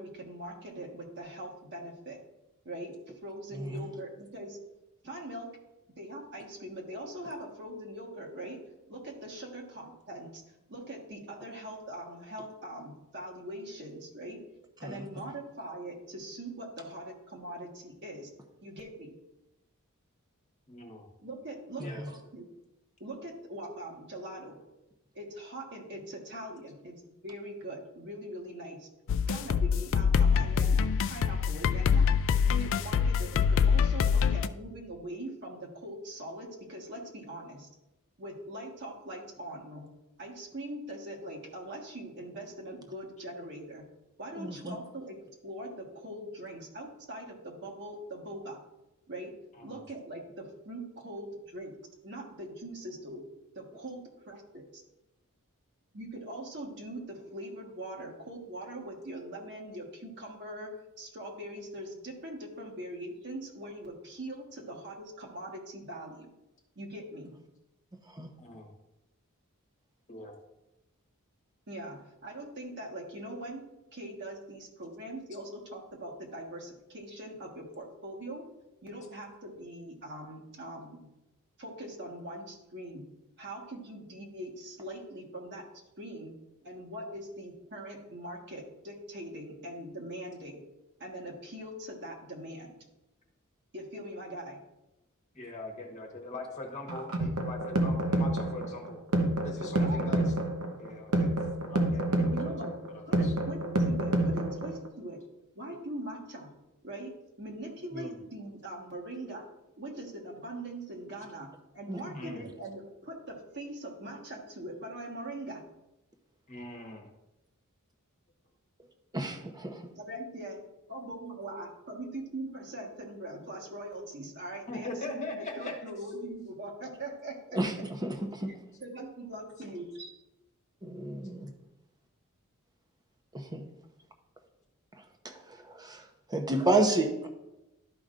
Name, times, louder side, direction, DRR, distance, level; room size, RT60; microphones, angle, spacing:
voice 1, 0.0-2.2 2.6-4.6 5.0-5.5 6.0-8.6 8.9-14.4 14.8-18.3 18.6-19.1 21.2-22.5 23.0-24.6 25.1-26.9 27.2-28.9 29.3-32.1 32.4-37.7 38.2-39.9 40.2-43.8 44.2-45.1 45.4-48.6 49.1-49.3 49.6-51.7 52.0-53.2 53.5-54.8 55.9-66.3 66.7-67.3 71.7-73.6 73.9-78.4 78.8-81.1 81.6-83.0 83.4-85.6 86.0-86.3 86.6-90.6 91.0-92.7 93.7-94.6 99.5-100.1 102.2-102.7 103.0-103.6 103.9-105.2 105.5-106.5 106.8-109.4 109.8-111.5 111.7-115.6 120.0-120.6 120.9-127.6 128.8-130.1, right 1 dB, 55° right, -1 dB, 1.5 m, -42 dB
voice 2, 3.5-3.9 14.8-15.0 21.8-22.0 44.4-44.8 68.1-68.3 111.9-112.0 119.1-119.7 127.5-128.5 130.8-131.5 133.3-133.6 135.2-137.3, right 2 dB, 20° right, 4 dB, 0.8 m, -31 dB
voice 3, 20.7-21.0 21.8-22.0 49.5-49.8 68.4-68.7 70.1-70.3 95.3-99.0 99.4-100.3 100.8-101.3 101.6-102.5 102.9-103.3 107.9-108.1 112.1-112.4 116.5-117.1 124.7-125.8, left 2 dB, 35° left, 2 dB, 1.2 m, -41 dB
sound 1, 29.1-34.5, left 6 dB, 60° left, 0.3 m, -25 dB
sound 2, 96.9-104.9, right 1 dB, 85° right, 0.9 m, -29 dB
12.0 x 5.1 x 2.5 m, 0.96 s
head